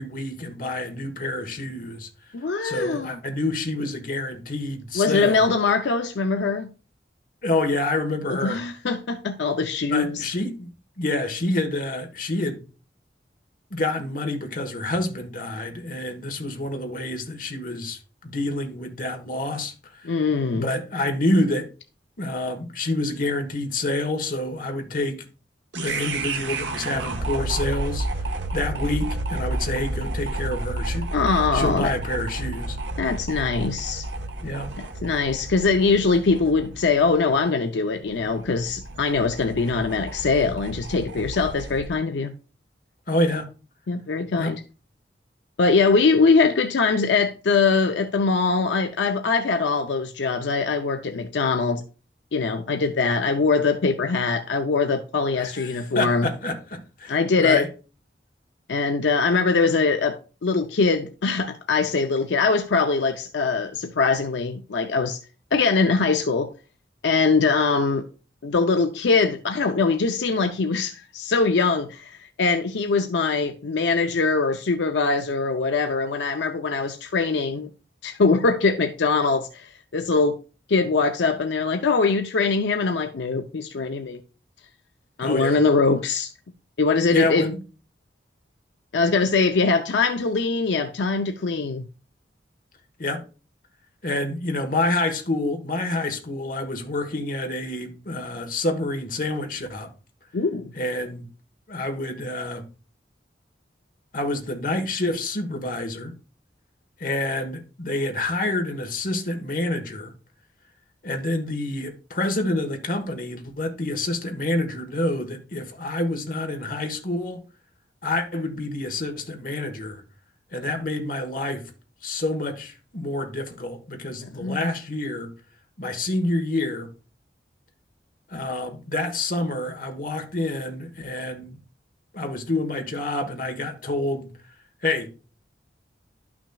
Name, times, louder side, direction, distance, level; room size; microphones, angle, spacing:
voice 1, 0.0-2.1 2.6-5.5 7.4-8.6 9.9-12.6 13.7-20.2 20.5-21.7 22.2-25.3 25.7-28.1 28.5-31.1 31.5-32.8 34.4-34.7 43.1-43.5 44.4-44.5 55.4-57.7 85.2-85.6 87.1-87.6 93.0-93.2 94.0-99.9 100.7-101.3 101.7-102.7 104.1-106.1 107.0-110.1 111.0-117.4 118.0-120.0 120.5-121.7 122.0-125.3 125.8-126.9 128.3-131.6 132.1-134.3 134.8-135.1, left 2 dB, 45° left, 1.2 m, -28 dB
voice 2, 2.3-3.1 5.0-6.7 8.3-10.3 20.0-20.7 31.1-31.9 33.0-34.1 34.8-42.3 43.9-44.6 45.6-51.8 52.3-56.3 57.1-57.6 58.7-65.2 65.5-66.5 67.0-68.0 68.4-77.7 78.0-80.4 80.7-84.2 85.2-86.3 86.8-87.5 88.9-91.9 100.3-100.7 124.2-124.7, left 4 dB, 80° left, 0.5 m, -22 dB
sound 1, 25.7-41.9, right 2 dB, 85° right, 1.0 m, -31 dB
11.5 x 6.0 x 2.3 m
head